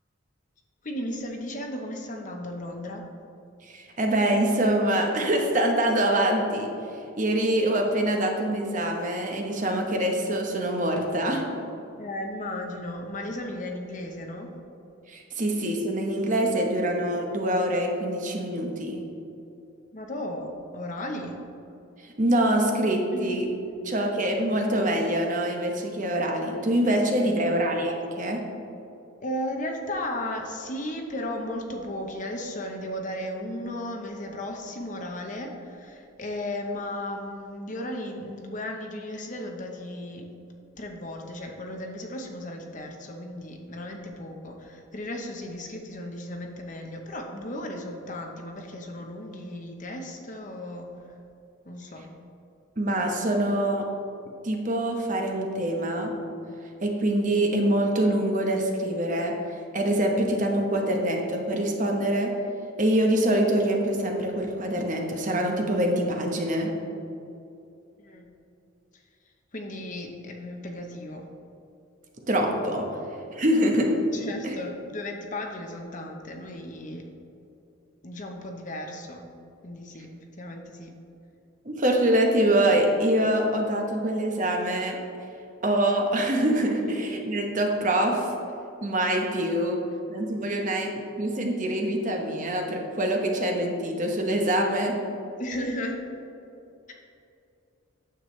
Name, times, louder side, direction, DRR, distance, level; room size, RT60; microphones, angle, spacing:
voice 1, 0.8-3.0 12.0-14.5 19.9-21.4 23.1-23.4 23.6-23.7 27.2-27.5 29.2-40.3 40.8-50.9 51.6-52.1 68.0-68.3 69.5-71.3 73.2-73.3 74.1-77.0 78.0-79.2 79.6-80.1 80.4-80.9 95.4-96.0, left 1 dB, 40° left, 2 dB, 0.8 m, -35 dB
voice 2, 3.6-6.7 7.2-11.4 15.1-19.0 22.2-23.5 23.8-28.4 52.8-53.8 54.4-56.1 56.8-59.3 59.7-62.3 62.8-66.7 72.3-72.9 73.3-73.9 74.4-74.5 81.6-85.0 85.6-88.3 88.8-89.8 90.1-94.9, right 1 dB, 40° right, 2 dB, 0.9 m, -25 dB
9.3 x 7.2 x 3.1 m, 2.7 s
head